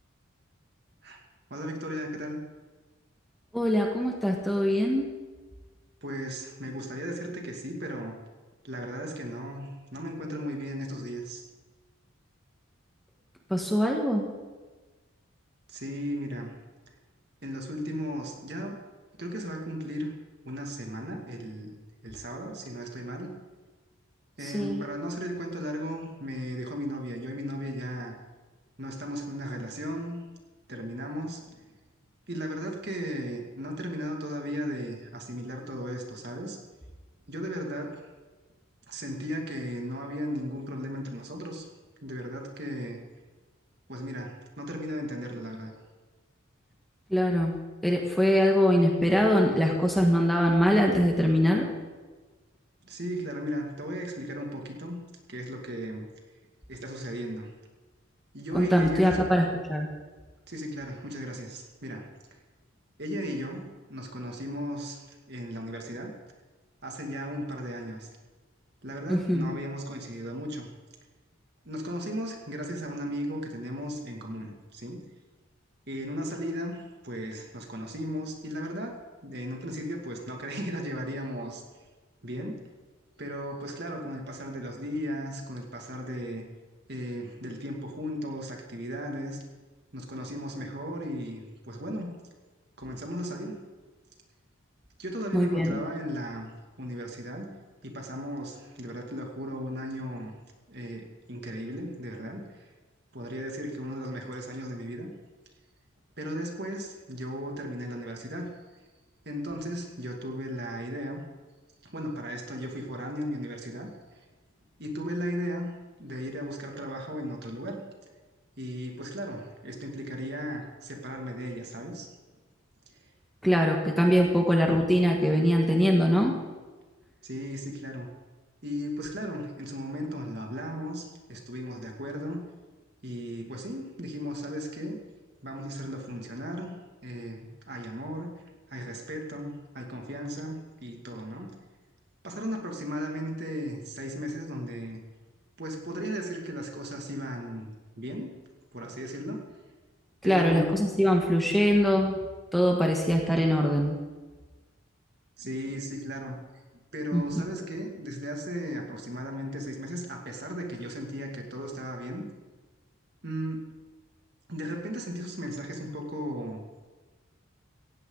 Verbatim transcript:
Hola Victoria, ¿qué tal? Hola, ¿cómo estás? ¿Todo bien? Pues me gustaría decirte que sí, pero la verdad es que no, no me encuentro muy bien estos días. ¿Pasó algo? Sí, mira, en los últimos, ya creo que se va a cumplir una semana el, el sábado, si no estoy mal. Em, para no Sí. hacer el cuento largo, me dejó mi novia. Yo y mi novia ya no estamos en una relación, terminamos. Y la verdad que no he terminado todavía de asimilar todo esto, ¿sabes? Yo de verdad sentía que no había ningún problema entre nosotros. De verdad que, pues mira, no termino de entenderlo, la verdad. Claro. Ere- ¿Fue algo inesperado? ¿Las cosas no andaban mal antes de terminar? Sí, claro, mira, te voy a explicar un poquito qué es lo que está sucediendo. Yo y Contame, estoy ella, acá para escuchar. sí, sí, claro, muchas gracias. Mira, ella y yo nos conocimos en la universidad hace ya un par de años. La verdad, no Ujú. habíamos coincidido mucho. Nos conocimos gracias a un amigo que tenemos en común, ¿sí? En una salida, pues nos conocimos y la verdad, en un principio, pues no creí que nos llevaríamos bien, pero pues claro, con el pasar de los días, con el pasar de, eh, del tiempo juntos, actividades, nos conocimos mejor y pues bueno, comenzamos a salir. Yo todavía me Muy encontraba bien. en la universidad y pasamos, de verdad te lo juro, un año eh, increíble, de verdad. Podría decir que uno de los mejores años de mi vida. Pero después yo terminé la universidad. Entonces yo tuve la idea, bueno, para esto yo fui foráneo en mi universidad y tuve la idea de ir a buscar trabajo en otro lugar. Y pues claro, esto implicaría separarme de ella, ¿sabes? Claro, que cambie un poco la rutina que venían teniendo, ¿no? Sí, sí, claro. Y pues claro, en su momento lo hablamos, estuvimos de acuerdo y pues sí, dijimos, ¿sabes qué? Vamos a hacerlo funcionar, eh, hay amor, hay respeto, hay confianza y todo, ¿no? Pasaron aproximadamente seis meses donde pues podría decir que las cosas iban bien, por así decirlo, Claro, las pero cosas iban fluyendo, todo parecía estar en orden. sí, sí, claro. Pero, Ujú. ¿sabes qué? Desde hace aproximadamente seis meses, a pesar de que yo sentía que todo estaba bien, mm, de repente sentí sus mensajes un poco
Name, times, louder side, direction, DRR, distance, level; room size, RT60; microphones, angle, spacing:
voice 1, 1.5-2.4 6.0-8.2 8.6-11.4 15.7-16.5 17.4-18.8 19.2-20.1 20.4-23.4 24.4-28.1 28.8-30.2 30.7-31.4 32.3-36.6 37.3-38.0 38.9-41.7 42.0-43.0 43.9-45.7 52.8-55.0 55.3-56.1 56.7-57.5 58.3-59.2 60.5-62.1 63.0-65.0 65.3-66.1 66.8-68.1 68.8-70.7 71.6-75.0 75.9-81.6 82.2-82.7 83.2-86.4 86.9-89.4 89.9-92.2 92.8-93.6 95.0-96.5 96.8-97.5 97.8-100.3 100.7-102.6 103.1-105.1 106.2-108.5 109.3-111.2 111.8-113.9 114.8-115.7 116.0-117.8 118.6-122.1 124.2-124.3 127.2-128.1 128.6-132.5 133.0-135.0 135.4-138.4 138.7-141.6 142.2-145.0 145.6-147.7 148.0-148.3 148.7-149.4 150.2-150.7 155.4-156.4 156.9-162.2 163.2-163.7 164.5-166.6, equal, 50° right, 2 dB, 2.4 m, -36 dB
voice 2, 3.5-5.1 13.5-14.3 24.4-24.8 47.1-51.7 58.5-59.9 69.1-69.5 95.3-95.8 123.4-126.4 150.2-152.2 152.5-154.0 157.1-157.2, equal, ahead, 0 dB, 1.5 m, -23 dB
18.0 x 16.0 x 4.0 m, 1.3 s
head